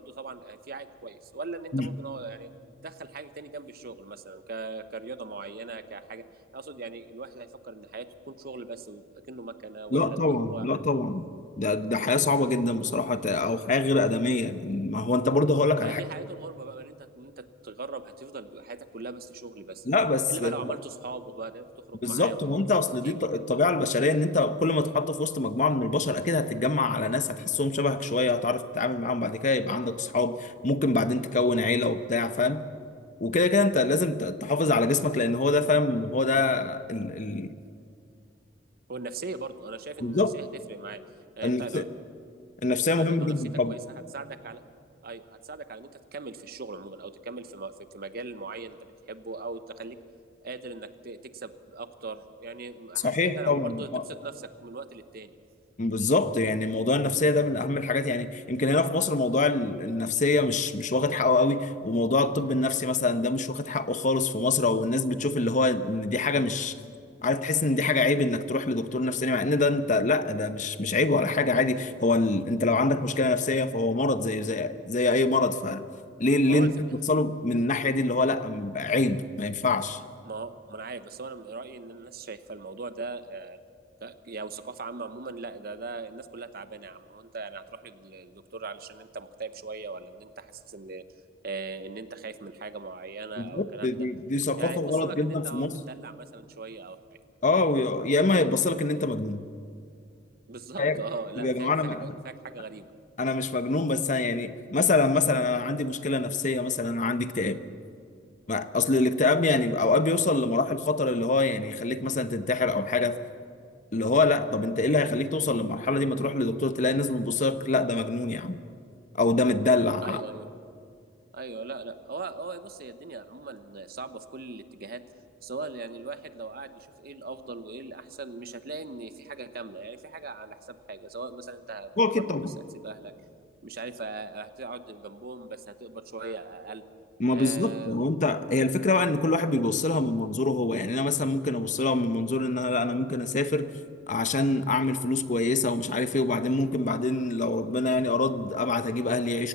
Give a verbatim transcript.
طبعا في عائد كويس، ولا ان انت ممكن هو يعني تدخل حاجه تاني جنب الشغل مثلا كرياضه معينه كحاجه، اقصد يعني الواحد هيفكر ان حياته تكون شغل بس وكأنه مكنه، لا ولا ان طبعا، هو لا طبعا. ده ده حياة صعبة جدا بصراحة، او حياة غير آدمية. ما هو انت برضه هقول لك على ما هي دي حياه حاجة. الغربه بقى، ان انت ان انت تتغرب هتفضل حياتك كلها بس شغل بس، لا بس الا بقى لو عملت صحاب وبقى تخرج بالظبط. ما معاهم انت اصل دي ط- دي الطبيعه البشريه، ان انت كل ما تتحط في وسط مجموعه من البشر اكيد هتتجمع على ناس هتحسهم شبهك شويه، هتعرف تتعامل معاهم، بعد كده يبقى عندك اصحاب، ممكن بعدين تكون عيله وبتاع، فاهم؟ وكده كده انت لازم ت- تحافظ على جسمك، لان هو ده، فاهم؟ هو ده ال... ال... والنفسيه برضو انا شايف ان النفسيه بالظبط. هتفرق معاك. يعني انت النفس... النفسيه لما مهمه يكون جدا نفسيتك طبعا. كويسه هتساعدك على، ايوه هتساعدك على ان انت تكمل في الشغل عموما، او تكمل في م- في في مجال معين انت بتحبه، او تخليك قادر انك ت- تكسب اكتر. يعني صحيح حتى لو برضه طبعا. تبسط نفسك من وقت للتاني. بالظبط، يعني موضوع النفسيه ده من اهم الحاجات. يعني يمكن هنا في مصر موضوع ال- النفسيه مش مش واخد حقه قوي، وموضوع الطب النفسي مثلا ده مش واخد حقه خالص في مصر، او الناس بتشوف اللي هو ان دي حاجه مش عارف، تحس ان دي حاجه عيب انك تروح لدكتور نفساني، مع ان ده انت لا، ده مش مش عيب ولا حاجه، عادي. هو ال... انت لو عندك مشكله نفسيه فهو مرض زي زي زي اي مرض، فليه ما ليه هو انت الفكره، بتوصله من الناحيه دي اللي هو لا عيب ما ينفعش؟ ما هو ما انا عارف، بس هو انا من رايي ان الناس شايفه الموضوع ده آه، ده- يعني ثقافه عامه عموما، لا ده ده الناس كلها تعبانه يا عم. هو انت يعني هتروح للدكتور علشان انت مكتئب شويه، ولا ان انت حاسس ان آه، ان انت خايف من حاجه معينه او بالظبط. الكلام ده؟ دي دي يعني ثقافه هيبصوا غلط لك ان جدا انت في اه مصر. متدلع مثلا شويه او حاجه. اه، ويا- يا اما هيبص لك ان انت مجنون. بالظبط اه، لا يا في جماعه في حاجه انا في حاجه غريبه. انا مش مجنون، بس أنا يعني مثلا مثلا انا عندي مشكله نفسيه، مثلا انا عندي اكتئاب. ما اصل الاكتئاب يعني اوقات بيوصل لمراحل خطر، اللي هو يعني يخليك مثلا تنتحر او حاجه، اللي هو لا، طب انت ايه اللي هيخليك توصل للمرحله دي؟ ما تروح لدكتور تلاقي الناس بتبص لك لا ده مجنون يا عم، او ده متدلع. ايوه ايوه، لا لا، هو هو بص، هي الدنيا عموما صعبه في كل الاتجاهات، سواء يعني الواحد لو قاعد يشوف ايه الافضل وايه الاحسن مش هتلاقي ان في حاجه كامله، يعني في حاجه على حساب حاجه. سواء مثلا انت هو اكيد بتتغرب بس طبعا. هتسيب اهلك، مش عارف هتقعد جنبهم بس هتقبض شويه اقل. ما بالظبط. آه هو انت هي الفكره بقى ان كل واحد بيبص لها من منظوره هو، يعني انا مثلا ممكن ابص لها من منظور ان انا لا، انا ممكن اسافر عشان اعمل فلوس كويسه ومش عارف ايه، وبعدين ممكن بعدين لو ربنا يعني اراد ابعت اجيب اهلي يعيشوا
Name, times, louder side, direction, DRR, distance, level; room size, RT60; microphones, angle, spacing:
voice 1, 0.0-2.5 2.8-6.2 6.5-10.7 15.8-19.8 20.3-23.1 38.9-41.0 41.4-41.9 43.0-43.3 43.7-43.8 44.1-44.6 45.0-50.0 50.4-55.4 76.4-76.7 80.2-83.6 84.0-91.0 91.4-94.0 94.6-97.2 100.5-102.9 120.0-120.5 121.3-125.0 125.4-132.2 132.8-133.1 133.6-136.8 137.3-138.0, right 3 dB, 55° right, 12 dB, 1.0 m, -39 dB
voice 2, 9.9-11.3 11.6-16.1 19.9-20.7 22.0-32.7 33.2-37.5 40.0-40.3 41.4-41.8 42.6-43.7 53.0-54.0 55.8-66.7 67.2-75.8 76.2-76.7 77.1-80.0 93.4-95.8 97.4-99.5 100.8-101.0 101.4-102.1 103.2-107.6 108.5-113.2 113.9-118.6 119.2-120.2 132.0-132.5 137.2-143.7 144.1-149.5, left 3 dB, 45° left, 12 dB, 0.9 m, -25 dB
25.0 x 17.0 x 7.3 m, 2.4 s
head